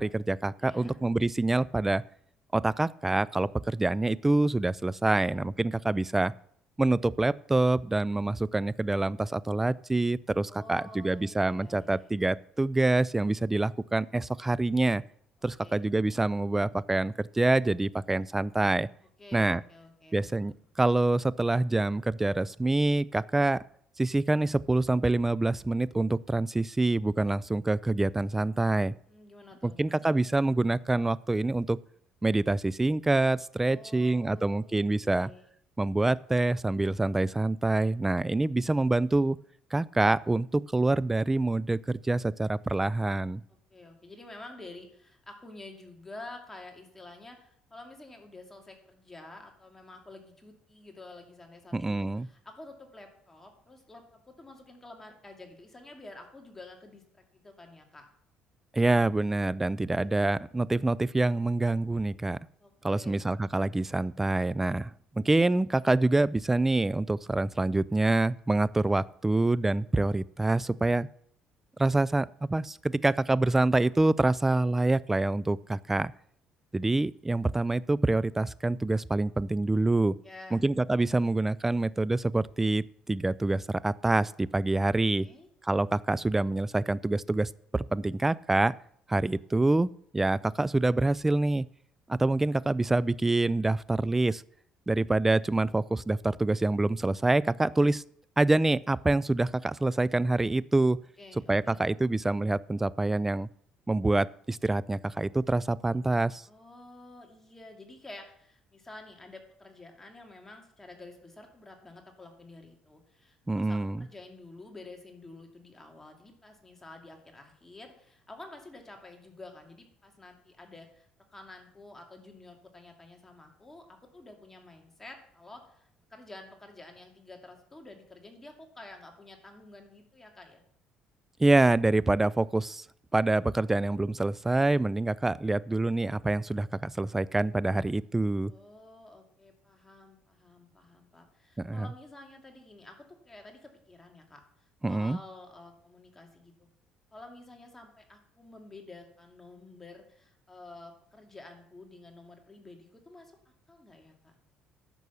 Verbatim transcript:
dari kerja Kakak untuk memberi sinyal pada otak Kakak kalau pekerjaannya itu sudah selesai. Nah, mungkin Kakak bisa menutup laptop dan memasukkannya ke dalam tas atau laci, terus Kakak juga bisa mencatat tiga tugas yang bisa dilakukan esok harinya. Terus Kakak juga bisa mengubah pakaian kerja jadi pakaian santai. Oke Nah, oke oke. biasanya kalau setelah jam kerja resmi, Kakak sisihkan nih sepuluh sampai lima belas menit untuk transisi, bukan langsung ke kegiatan santai. Mmm, gimana tuh? Mungkin Kakak bisa menggunakan waktu ini untuk meditasi singkat, stretching, atau Oh, mungkin bisa oke. membuat teh sambil santai-santai. Nah, ini bisa membantu Kakak untuk keluar dari mode kerja secara perlahan. Oke oke. Jadi memang dari akunya juga kayak istilahnya kalau misalnya udah selesai kerja atau memang aku lagi cuti gitu lagi santai-santai gitu, Mhm. aku tutup laptop, terus laptopku tuh masukin ke lemari aja gitu. Istilahnya biar aku juga nggak ke-distract gitu kan ya, Kak? Iya benar dan tidak ada notif-notif yang mengganggu nih, Kak, kalau Oke semisal Kakak lagi santai. Nah, mungkin Kakak juga bisa nih untuk saran selanjutnya mengatur waktu dan prioritas supaya rasa sa apa, ketika Kakak bersantai itu terasa layak lah ya untuk Kakak. Jadi yang pertama itu prioritaskan tugas paling penting dulu. ya, Mungkin Kakak bisa menggunakan metode seperti tiga tugas teratas di pagi hari. oke. Kalau Kakak sudah menyelesaikan tugas-tugas terpenting Kakak, hari itu ya Kakak sudah berhasil nih. Atau mungkin Kakak bisa bikin daftar list. Daripada cuman fokus daftar tugas yang belum selesai, Kakak tulis aja nih apa yang sudah Kakak selesaikan hari itu. Oke. Supaya Kakak itu bisa melihat pencapaian yang membuat istirahatnya Kakak itu terasa pantas. Oh, iya. Jadi kayak misal nih ada pekerjaan yang memang secara garis besar tuh berat banget aku lakuin di hari itu. Terus aku Mhm. kerjain dulu, beresin dulu itu di awal. Jadi pas misal di akhir-akhir, aku kan pasti udah capek juga kan. Jadi pas nanti ada rekananku atau juniorku tanya-tanya sama aku, aku tuh udah punya mindset kalau pekerjaan-pekerjaan yang tiga terus tuh udah dikerjain. Jadi aku kayak nggak punya tanggungan gitu ya, Kak, ya? Iya, daripada fokus pada pekerjaan yang belum selesai, mending Kakak lihat dulu nih apa yang sudah Kakak selesaikan pada hari itu. Oh, oke, paham paham paham paham. Kalau Heeh. misalnya tadi gini, aku tuh kayak tadi kepikiran ya, Kak, Mhm. soal, eee, komunikasi gitu. Kalau misalnya sampai aku membedakan nomor, eee, pekerjaanku dengan nomor pribadiku tuh masuk akal nggak ya, Kak?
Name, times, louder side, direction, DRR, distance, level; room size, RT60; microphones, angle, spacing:
voice 1, 0.0-2.0 2.5-6.3 6.8-15.0 15.4-18.9 19.3-19.6 20.1-23.6 24.0-28.9 29.6-31.8 32.2-35.3 35.8-39.4 39.7-43.4 51.7-52.3 58.7-62.4 62.8-71.1 71.8-76.1 76.7-80.2 80.5-85.3 85.6-88.8 89.1-91.7 92.1-94.4 94.9-98.0 98.4-101.0 101.5-103.5 103.9-106.4 113.5-114.0 131.4-132.8 133.1-138.5 141.6-141.9 144.8-145.2, right 2 dB, 15° right, 20 dB, 0.4 m, -26 dB
voice 2, 0.6-1.0 5.1-5.3 10.5-12.2 15.6-15.8 19.2-20.3 29.1-30.0 33.6-35.5 38.3-38.8 43.5-58.1 59.6-60.5 62.6-63.2 80.2-80.6 84.7-85.5 101.2-101.8 105.9-130.6 138.5-146.7 147.1-153.4 153.7-154.4, left 2 dB, 15° left, 3 dB, 2.3 m, -50 dB
11.0 x 6.2 x 7.0 m, 0.65 s
cardioid pair, 95°, 2 cm